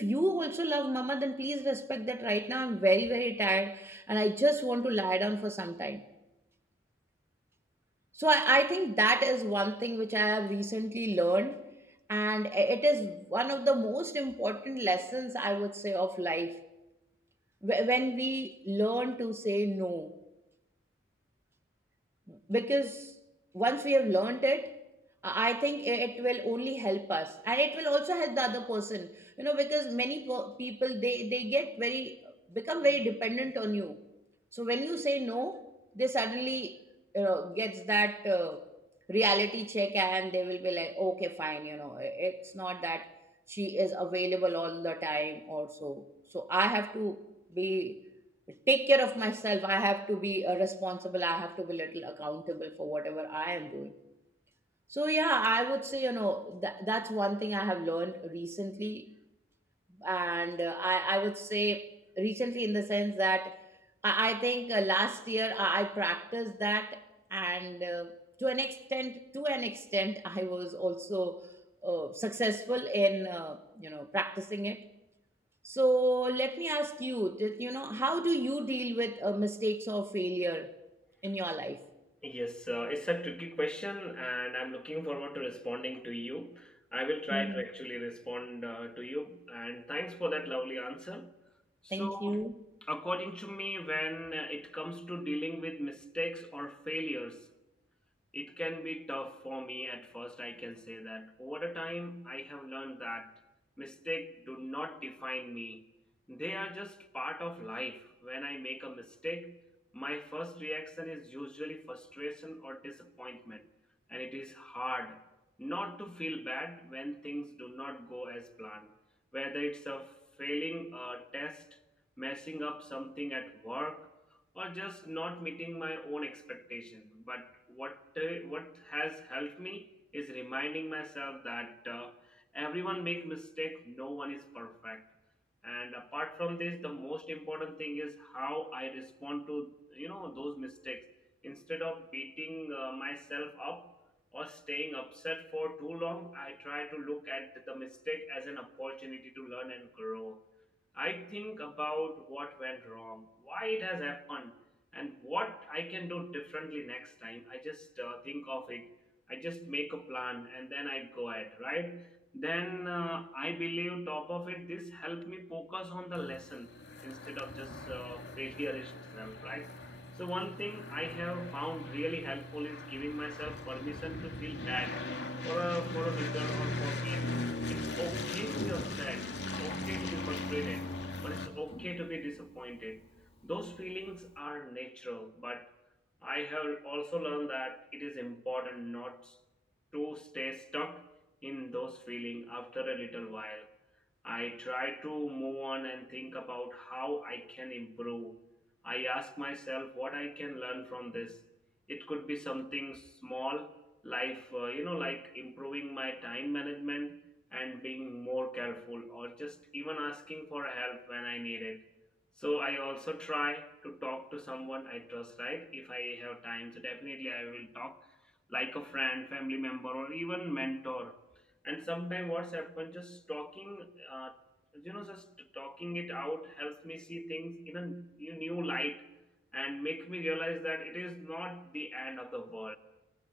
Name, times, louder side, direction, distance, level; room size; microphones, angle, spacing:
voice 1, 0.0-6.0 8.1-11.6 12.1-16.6 17.6-20.1 22.3-23.1 23.5-24.7 25.2-34.0 34.5-35.6 35.9-36.8 37.1-38.6 39.1-43.1 43.5-46.0 46.3-47.2 47.5-47.9 48.7-53.9 54.9-59.1 60.0-61.9 62.2-63.5 64.0-67.0 67.3-68.1 68.4-71.4 71.8-74.8 75.6-80.7 81.2-81.8 87.3-87.6 91.9-92.5, right 1 dB, 15° right, 1.2 m, -30 dB
voice 2, 82.2-91.3 91.8-92.4 92.8-97.5 98.3-103.3 103.8-105.8 106.3-109.5 109.9-113.7 114.1-115.2 115.6-118.9 119.3-121.6 122.2-124.1 124.5-129.9 130.1-135.0 135.6-141.1 141.4-143.9 144.3-150.4 150.9-154.5 154.9-158.9 159.3-162.1 162.3-166.7 167.0-175.0 175.4-177.3 177.7-179.3 179.6-180.9 181.2-183.0 183.4-185.7 186.2-189.4 189.9-191.0 191.4-193.7 194.2-198.4 198.8-201.4 201.9-203.7 204.0-207.2 207.5-211.8 212.4-218.0 218.5-221.2 221.6-224.4 224.7-229.0 229.5-232.8, equal, 5° left, 1.3 m, -39 dB
sound 1, 166.1-181.5, left 2 dB, 65° left, 2.7 m, -39 dB
Door, 176.7-184.4, left 2 dB, 30° left, 2.3 m, -52 dB
26.5 x 23.5 x 6.9 m
head